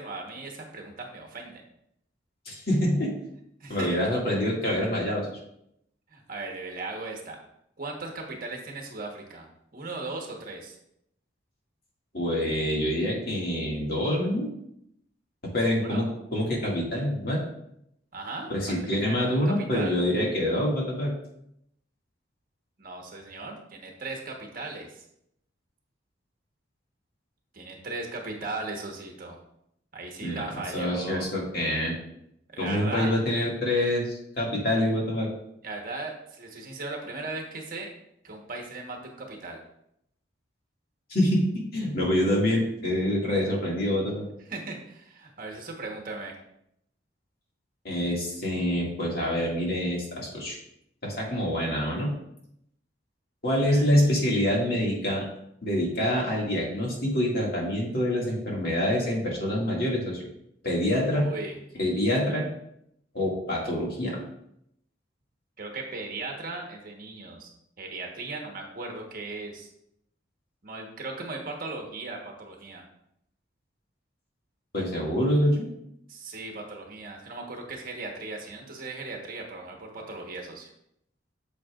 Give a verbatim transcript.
A mí esas preguntas me ofenden. Me hubiera sorprendido que me hubieran fallado, socio. A ver, le hago esta. ¿Cuántas capitales tiene Sudáfrica? ¿Uno, dos o tres? Pues yo diría que dos, ¿no? Esperen, ¿Seguro? ¿cómo, cómo que capital? Bueno, Ajá, pues si tiene más de un uno, pero yo capital. diría que dos, what the fuck. No, señor, tiene tres capitales. Tiene tres capitales, Osito. Ahí sí la No, socio, falló. eso que... La Como un país va a verdad, tener tres capitales, what the fuck. la verdad, si le soy sincero, la primera vez que sé que un país tiene más de un capital. No, pues yo también, estoy re sorprendido, what the fuck. A ver si eso pregúntame. Este, pues a ver, mire esta, socio. Esta está como buena, ¿no? ¿Cuál es la especialidad médica dedicada al diagnóstico y tratamiento de las enfermedades en personas mayores, socio? ¿Pediatra, Uy, pediatra o patología? creo que pediatra es de niños. Geriatría, no me acuerdo qué es. No, creo que me voy patología, patología. Pues seguro, socio. Sí, patología. Es que no me acuerdo qué es geriatría, sí, ¿no? Entonces es geriatría, pero no por patología, socio.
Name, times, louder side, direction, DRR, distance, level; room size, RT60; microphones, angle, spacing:
voice 1, 0.0-1.6 3.6-3.9 6.1-7.4 7.8-10.8 15.8-16.1 18.1-20.0 22.8-25.0 27.5-29.4 29.9-31.3 32.5-33.1 35.6-37.9 38.2-39.6 44.5-46.3 53.7-53.8 61.1-61.5 65.6-67.5 67.8-69.7 70.6-72.8 76.1-80.7, right 3 dB, 50° right, 1 dB, 1.3 m, -37 dB
voice 2, 2.5-3.1 3.7-5.4 12.1-14.5 15.5-16.0 16.3-17.4 18.5-21.1 30.2-30.4 30.7-31.9 32.6-35.3 41.1-41.4 41.7-44.3 47.8-50.6 51.0-52.1 53.4-55.2 55.6-60.2 60.6-61.3 61.8-62.5 63.1-64.2 74.7-75.7, left 1 dB, 55° left, -3 dB, 2.2 m, -26 dB
8.3 x 7.1 x 2.5 m, 0.76 s
head